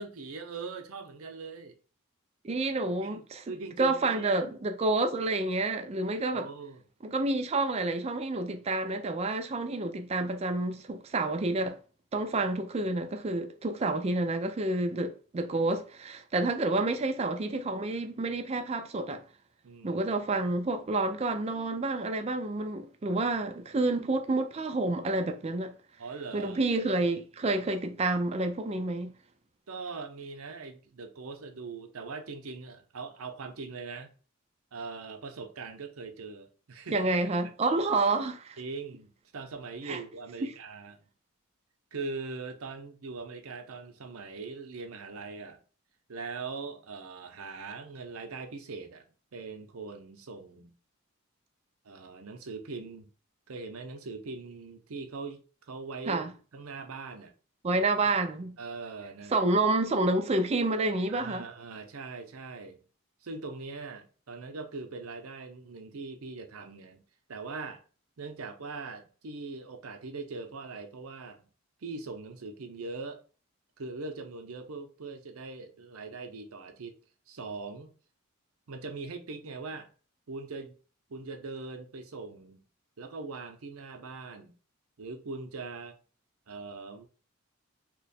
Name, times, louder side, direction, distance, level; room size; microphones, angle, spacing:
voice 1, 0.0-1.7 2.8-4.4 6.3-6.8 16.4-16.5 19.6-20.0 21.5-21.7 26.0-26.6 29.7-34.1 34.7-37.1 38.6-41.0 41.9-45.6 46.1-49.0 49.3-50.7 51.8-53.1 53.5-56.2 56.5-57.3 58.0-58.1 58.6-59.4 61.1-62.8 63.2-67.0 67.3-67.8 68.2-71.5 71.8-73.2 73.8-76.9 77.3-77.9 78.7-79.9 80.3-80.8 81.1-82.6 83.0-84.5 85.0-86.0 86.5-87.1, right 4 dB, 80° right, 0.6 m, -41 dB
voice 2, 2.4-3.4 3.8-6.5 7.0-11.8 12.1-19.2 19.8-25.7 26.3-29.1 36.9-38.6 39.9-40.0 40.4-40.5 56.1-56.3 57.6-58.6 59.3-61.5, right 2 dB, 30° right, 0.4 m, -29 dB
3.0 x 2.2 x 4.1 m
head